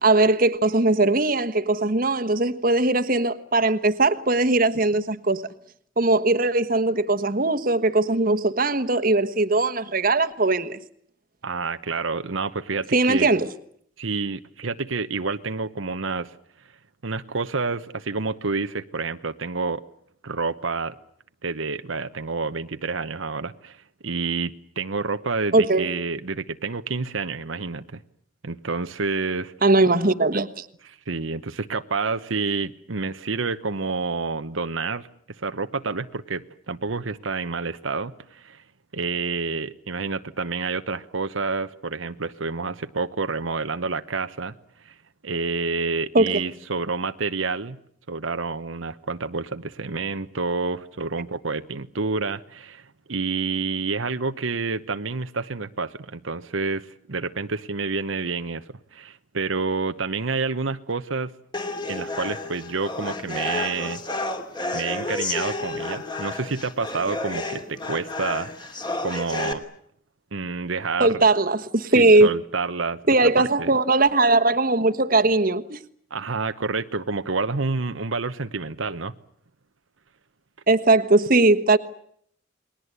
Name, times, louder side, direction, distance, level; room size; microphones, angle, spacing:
voice 1, 0.0-5.4 6.0-10.8 12.9-13.5 25.5-25.9 29.6-30.6 46.1-46.4 71.0-72.4 73.1-75.8 80.7-81.8, right 2 dB, 45° right, 1.4 m, -20 dB
voice 2, 11.4-13.3 14.0-16.3 17.0-19.8 20.2-20.9 21.4-28.0 28.4-29.5 31.1-38.6 38.9-44.5 44.8-44.9 45.2-47.8 48.1-58.6 58.9-61.3 61.9-64.0 64.7-68.7 69.0-69.6 70.3-71.2 71.9-73.7 76.1-79.1, right 4 dB, 80° right, 1.1 m, -28 dB
sound 1, 61.5-69.5, left 2 dB, 20° left, 2.9 m, -31 dB
29.5 x 21.0 x 8.2 m
head